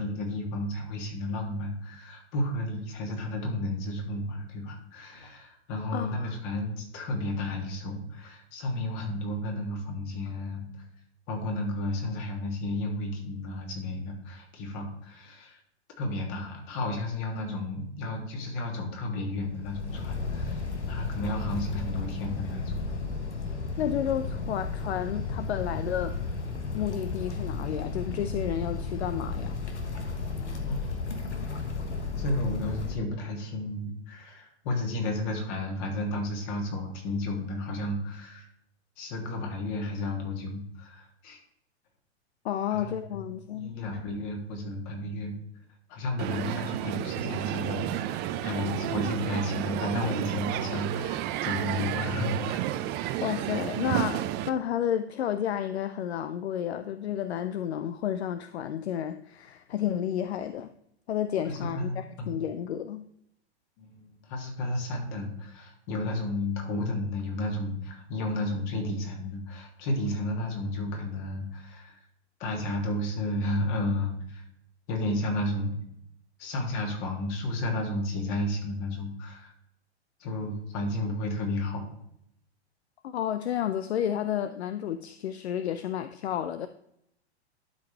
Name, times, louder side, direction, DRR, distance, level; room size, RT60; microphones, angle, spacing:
voice 1, 0.0-10.7 11.3-15.6 16.0-22.8 30.7-31.0 32.2-38.5 39.0-41.4 42.7-43.2 43.5-45.4 45.9-52.8 61.4-62.4 63.8-72.0 72.4-74.4 74.9-75.8 76.4-79.5 80.2-81.8, left 1 dB, 50° left, 2 dB, 2.5 m, -32 dB
voice 2, 5.9-6.3 23.8-26.1 26.7-29.6 42.4-43.7 53.2-60.7 61.1-63.0 83.0-86.7, left 10 dB, 70° left, 11 dB, 0.6 m, -31 dB
sound 1, 19.2-33.0, left 4 dB, 85° left, 1.4 m, -33 dB
Crowd, 46.2-54.5, right 13 dB, 30° right, 0.5 m, -31 dB
12.0 x 5.1 x 3.3 m, 0.74 s
hypercardioid pair, 105°, 34 cm